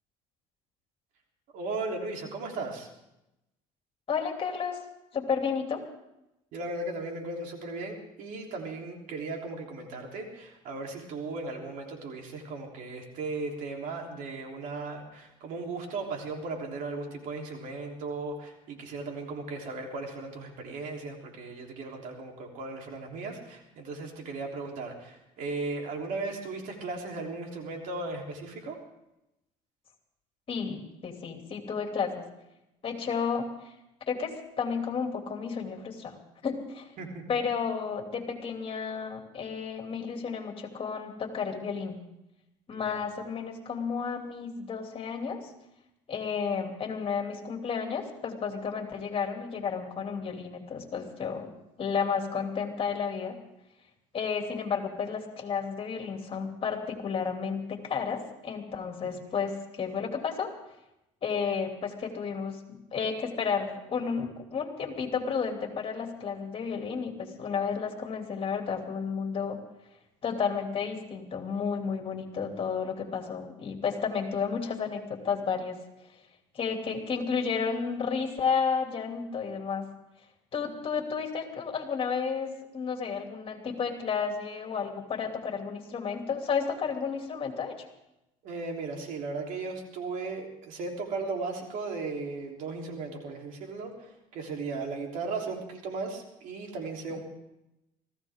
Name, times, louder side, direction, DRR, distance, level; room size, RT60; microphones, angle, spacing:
voice 1, 1.5-2.9 6.5-28.8 37.0-37.2 42.7-43.0 88.4-97.2, right 3 dB, 65° right, 1 dB, 3.4 m, -36 dB
voice 2, 4.1-4.8 5.1-5.8 30.5-32.3 32.8-33.5 34.1-36.1 36.4-36.9 37.3-42.0 42.7-45.5 46.1-51.5 51.8-53.4 54.1-60.5 61.2-69.6 70.2-75.8 76.5-79.9 80.5-87.8, left 6 dB, 40° left, 3 dB, 2.9 m, -32 dB
24.0 x 15.0 x 3.7 m, 0.89 s
supercardioid pair, 90°, 14 cm